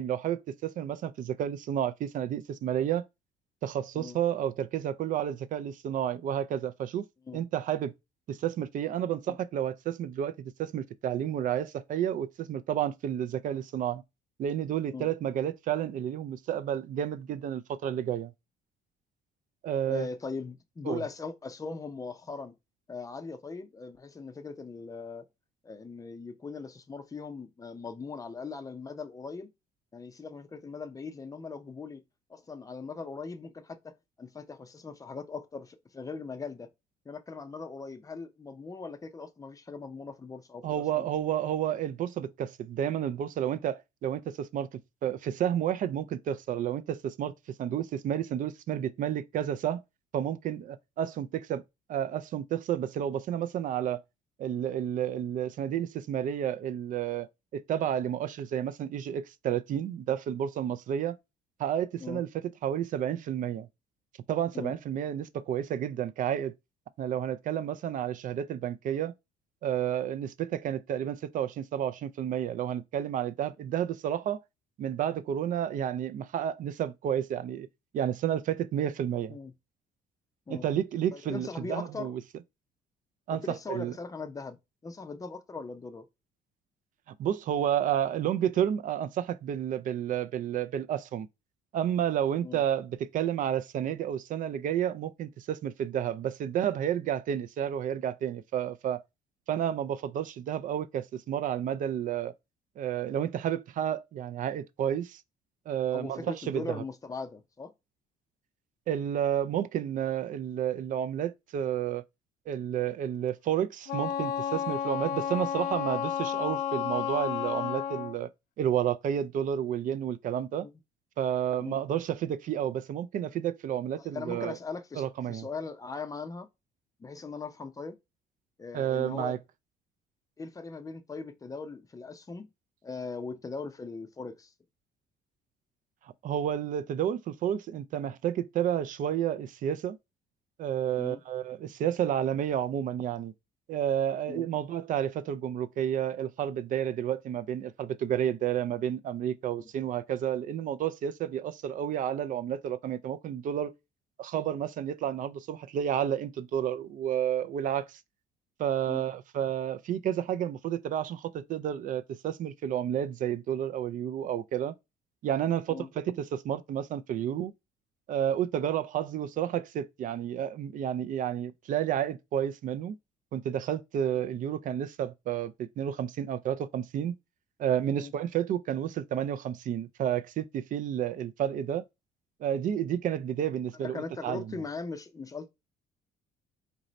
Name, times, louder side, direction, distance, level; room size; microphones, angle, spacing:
voice 1, 0.0-3.1 3.6-7.1 7.3-7.9 8.3-14.0 14.4-18.3 19.6-20.1 20.9-21.0 40.6-49.8 50.1-51.6 51.9-54.0 54.4-57.3 57.5-61.2 61.6-63.7 64.3-66.5 67.0-69.1 69.6-74.4 74.8-77.7 77.9-79.4 80.5-82.2 83.3-83.9 87.2-91.3 91.7-99.0 99.5-102.3 102.8-105.2 105.7-106.8 108.9-112.0 112.5-118.3 118.6-120.7 121.2-124.6 125.0-125.5 128.7-129.4 136.2-140.0 140.6-143.3 143.7-153.7 154.2-158.0 158.6-164.7 165.2-167.5 168.1-173.0 173.3-177.2 177.6-181.8 182.4-184.6, right 10 dB, 50° right, 0.4 m, -31 dB
voice 2, 19.9-22.5 22.9-25.3 25.6-29.5 29.9-32.0 32.3-36.7 37.1-41.1 62.0-62.2 64.5-64.7 79.3-79.5 80.5-80.6 81.1-82.1 83.3-84.6 84.8-86.1 92.4-92.6 105.9-107.7 120.6-120.7 121.6-121.8 124.0-126.5 127.0-128.0 128.6-129.4 130.4-132.5 132.8-134.5 141.0-141.2 144.3-144.5 149.6-149.7 158.9-159.0 165.7-165.9 177.9-178.1 183.8-185.5, left 4 dB, 20° left, 0.5 m, -40 dB
Wind instrument woodwind instrument, 113.9-118.2, left 10 dB, 80° left, 0.4 m, -32 dB
4.0 x 2.6 x 3.0 m
cardioid pair, 110°, 17 cm